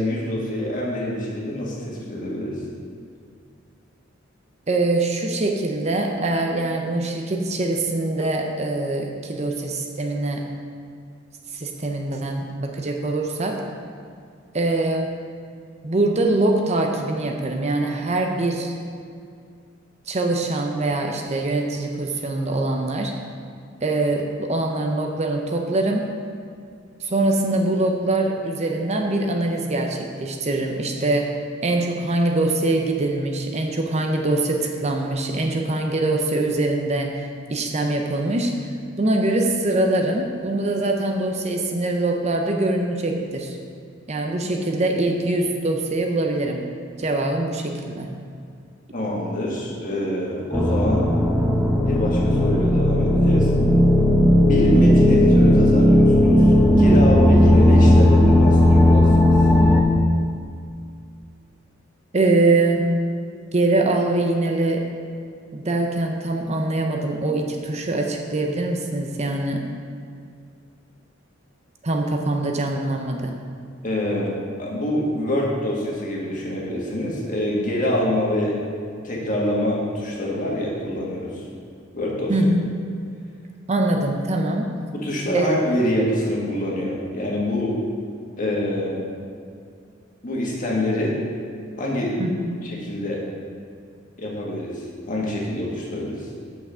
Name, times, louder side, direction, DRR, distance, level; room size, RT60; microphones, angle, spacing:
voice 1, 0.0-2.6 48.9-51.2 51.8-53.5 54.4-59.3 73.8-74.3 74.6-78.6 79.0-81.5 81.9-82.3 84.9-87.8 88.4-89.0 90.2-91.2 91.8-92.2 92.6-93.2 94.2-96.3, left 1 dB, 45° left, -4 dB, 1.8 m, -25 dB
voice 2, 4.7-10.4 11.5-13.6 14.5-15.1 15.8-18.7 20.1-23.1 23.8-26.1 27.0-31.3 31.6-38.5 39.0-43.6 44.1-46.6 47.0-48.1 62.1-62.9 63.5-64.8 65.5-69.6 71.8-73.3 82.3-82.7 83.7-84.7 85.3-85.5 92.2-92.5, right 2 dB, 35° right, 2 dB, 0.7 m, -23 dB
sound 1, 50.5-59.8, left 1 dB, 5° right, 0.7 m, -15 dB
6.1 x 5.8 x 7.0 m, 2.3 s
head